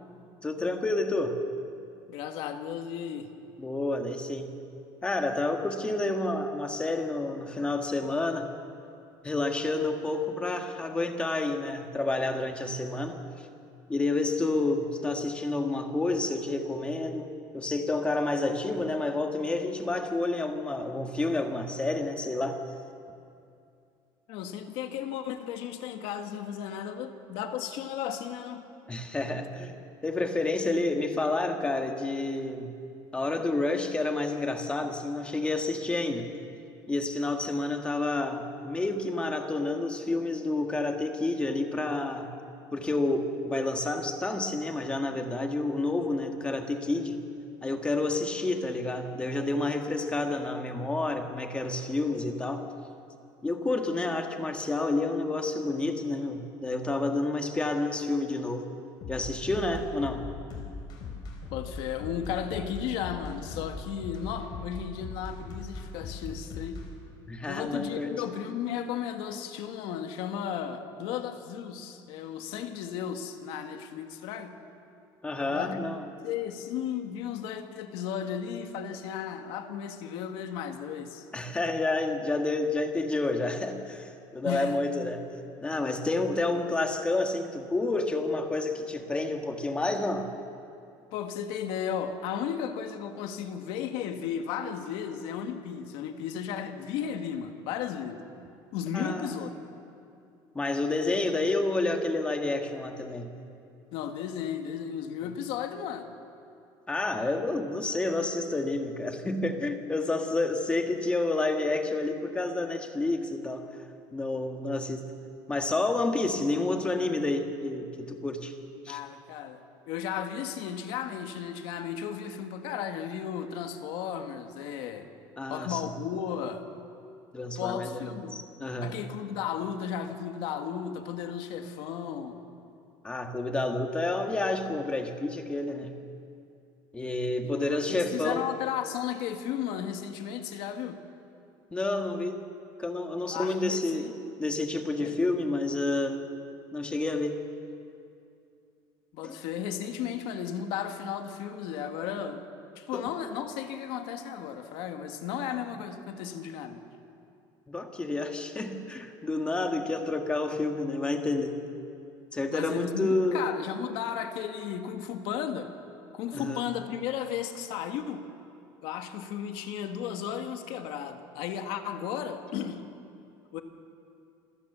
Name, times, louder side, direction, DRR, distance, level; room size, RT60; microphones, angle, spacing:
voice 1, 0.4-1.4 3.6-4.5 5.0-8.5 9.2-13.2 13.9-22.6 28.9-29.8 30.0-32.7 33.1-36.3 36.9-42.3 42.7-47.2 47.6-52.6 53.4-58.7 59.1-60.3 67.3-68.1 75.2-76.0 81.3-85.3 85.6-90.3 98.9-99.3 100.5-103.3 106.9-113.7 114.1-115.1 115.5-118.5 118.8-119.0 125.4-125.9 127.3-129.0 133.0-136.0 136.9-138.4 141.7-142.5 142.8-144.1 144.4-146.2 146.7-147.4 149.2-149.3 152.9-153.1 157.7-161.6 162.3-163.4 166.3-166.6, left 2 dB, 10° left, 4 dB, 1.6 m, -29 dB
voice 2, 2.1-3.3 24.3-28.7 61.5-66.8 67.5-74.5 75.5-75.8 76.2-81.3 84.4-84.7 91.1-98.2 98.7-99.5 103.9-106.1 118.9-125.1 125.5-126.6 127.5-128.4 128.8-132.4 137.4-141.0 143.2-144.1 145.0-145.2 149.1-152.4 152.7-156.9 162.5-165.7 166.1-168.3 168.8-172.8 173.5-173.6, left 9 dB, 70° left, 6 dB, 1.7 m, -34 dB
sound 1, 59.0-66.9, left 4 dB, 50° left, 4.1 m, -40 dB
27.0 x 16.0 x 6.9 m, 2.5 s
cardioid pair, 160°, 9 cm